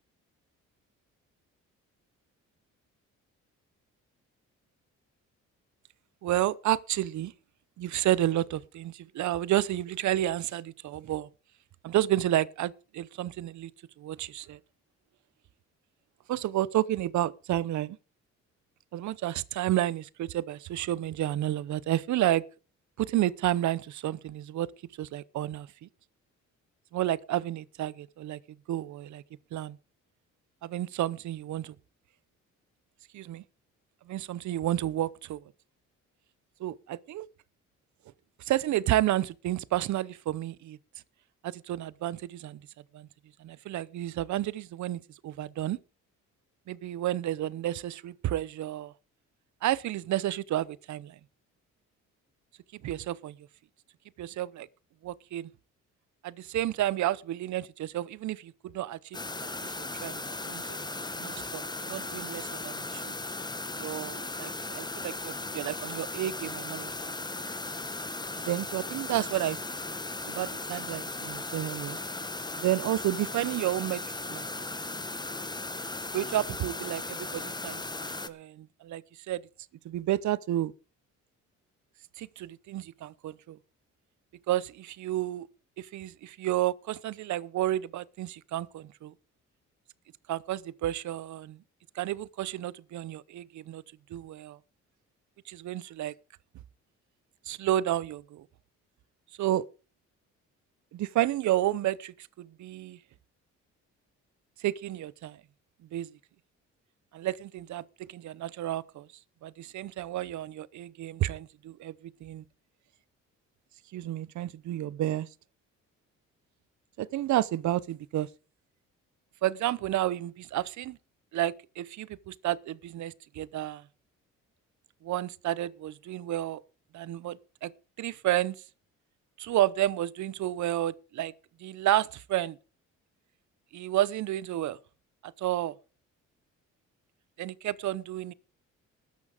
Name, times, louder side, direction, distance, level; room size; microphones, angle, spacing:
voice 1, 6.2-7.3 7.8-11.3 11.8-13.7 14.0-14.6 16.3-18.0 18.9-22.4 23.0-24.7 25.0-25.9 26.9-28.4 28.7-29.2 29.5-29.8 30.6-31.7 33.1-33.4 34.1-35.5 36.6-37.3 38.4-40.8 41.4-42.6 42.9-43.1 43.4-45.8 46.7-48.9 49.6-51.1 52.8-53.4 54.2-54.7 55.0-55.5 56.2-60.8 61.1-63.1 63.8-67.1 68.5-69.6 70.3-72.0 72.6-74.0 74.3-74.7 76.1-77.8 78.2-79.4 79.8-80.7 82.2-83.6 84.5-85.5 85.8-89.1 90.3-91.6 92.0-93.8 94.1-94.6 95.5-96.1 97.5-98.4 99.4-99.6 100.9-103.0 104.6-105.4 105.9-106.1 107.1-109.1 109.4-112.4 113.9-115.3 117.0-118.3 119.4-121.0 121.3-123.8 125.0-126.6 126.9-127.7 128.0-128.6 129.4-131.3 131.6-132.6 133.7-134.8 135.4-135.7 137.4-138.3, right 13 dB, 70° right, 0.8 m, -31 dB
sound 1, 59.1-78.3, left 2 dB, 15° left, 1.0 m, -37 dB
13.5 x 9.5 x 5.0 m
cardioid pair, 90°, 30 cm